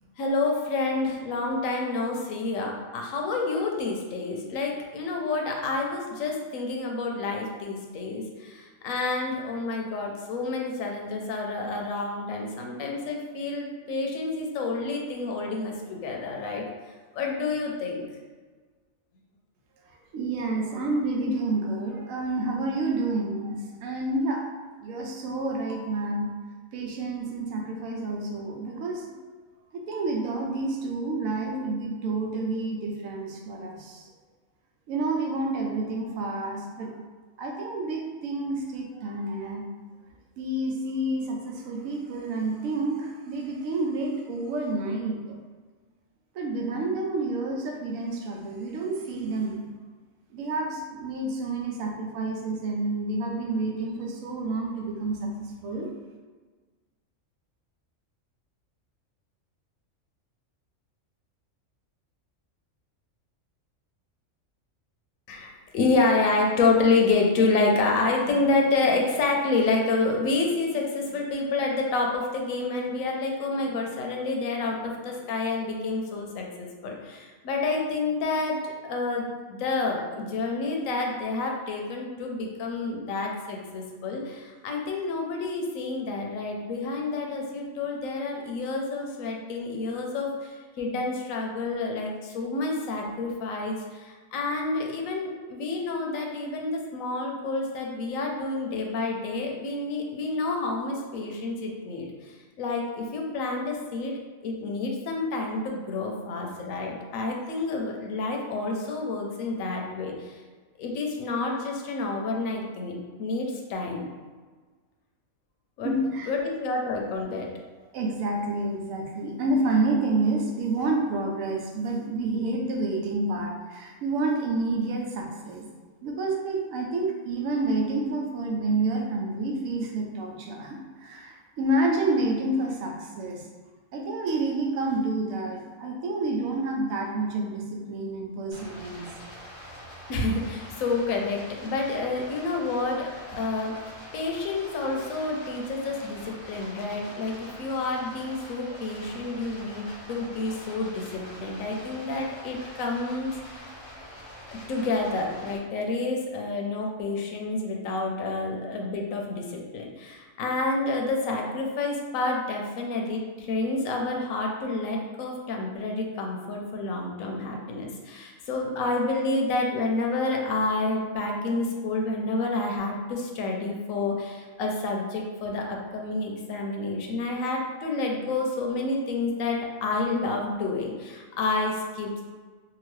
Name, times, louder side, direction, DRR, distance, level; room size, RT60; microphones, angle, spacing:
voice 1, 0.2-16.6 17.1-18.1 65.3-102.1 102.6-110.4 110.8-114.1 115.8-115.9 116.3-117.5 140.1-143.7 144.1-153.6 154.5-182.2, left 3 dB, 85° left, 1 dB, 1.0 m, -29 dB
voice 2, 20.1-24.4 24.8-26.4 26.7-29.0 29.7-34.1 34.9-36.9 37.4-39.6 40.4-45.4 46.3-49.6 50.3-55.9 115.8-116.3 117.9-125.6 126.0-133.4 133.9-139.1, right 2 dB, 85° right, 1 dB, 1.0 m, -29 dB
Stream, 138.5-155.6, equal, 40° left, 0.4 m, -44 dB
2.8 x 2.4 x 3.1 m, 1.4 s
omnidirectional pair, 1.4 m